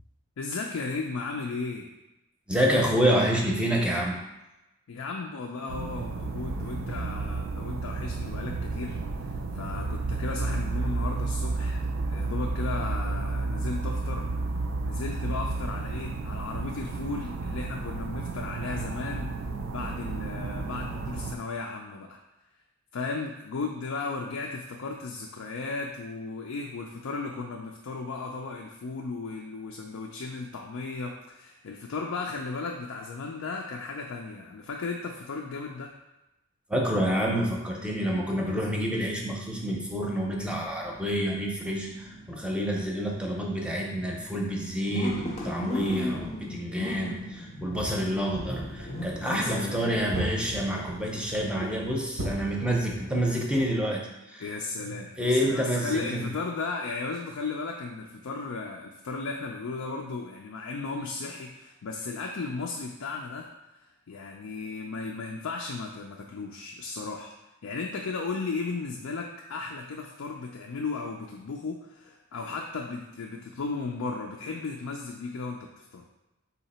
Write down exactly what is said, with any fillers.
ازيك يا نجم عامل ايه؟ ازيك يا اخويا؟ وحشني، فينك يا عم؟ يا عم والله هو موجود وانت وانت وحشني بقالك كتير. فكنت كده صاحي من النوم النهارده الصبح، يا دوبك كده نزلت افطر. نزلت بقى افطر على ايه؟ على عربية الفول اللي احنا كنا بنفطر عليها زمان بعد ال بعد دروس الثانوية عامة بقى. فاهم؟ جود بقى ورجعت افتكرت الذكريات وايه والفطار اللي كنا بنفطره بقى طبق الفول وال- وسندوتشين الطعمية. الفطار بقى خلي بالك بتاع زمان ده كان حاجة تانية. انا فاكر انت الفطار الجامد ده. فاكره يا عم، فكرتني لما كنا بنروح نجيب العيش مخصوص من الفرن ونطلع على العربية نفرش ونخليه ينزل لنا الطلبات بتاعتنا: الفول بالزيت والطعمية والبتنجان والبصل الأخضر. كانت أحلى فطار يا باشا، مع كوباية الشاي بعديها. بص أنا متمزج، أنت مزجتني دلوقتي. يا سلام يا إيه أنت سلام، بس خلي مزجتني؟ الفطار ده يعني بس خلي بالك ان الفطار الفطار اللي احنا بنقوله ده برضه يعني مع ان هو مش صحي، بس الاكل المصري بتاعنا ده يعني ما ما ينفعش ما ت- ما تاكلوش الصراحة. يعني انت كده قول لي ايه بالنسبة لك احلى كده فطار بتعمله او بتطبخه، او حتى بت... بتطلبه من بره بتحب تتمزج بيه كده وانت بتفطر.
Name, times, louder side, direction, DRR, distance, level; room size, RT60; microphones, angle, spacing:
voice 1, 0.4-1.9 4.9-9.0 9.3-14.3 14.8-19.3 19.7-22.2 22.9-35.9 49.2-49.9 54.4-63.5 64.1-67.3 67.6-76.0, left 4 dB, 80° left, 1 dB, 0.4 m, -35 dB
voice 2, 2.5-4.2 36.7-54.4 54.8-56.3, equal, 5° right, -1 dB, 0.6 m, -28 dB
sound 1, 5.7-21.4, right 3 dB, 65° right, 0.4 m, -32 dB
sound 2, 39.2-52.3, left 1 dB, 35° left, 0.6 m, -39 dB
sound 3, 47.7-53.3, right 1 dB, 90° right, 0.8 m, -38 dB
4.1 x 2.8 x 4.2 m, 0.95 s
head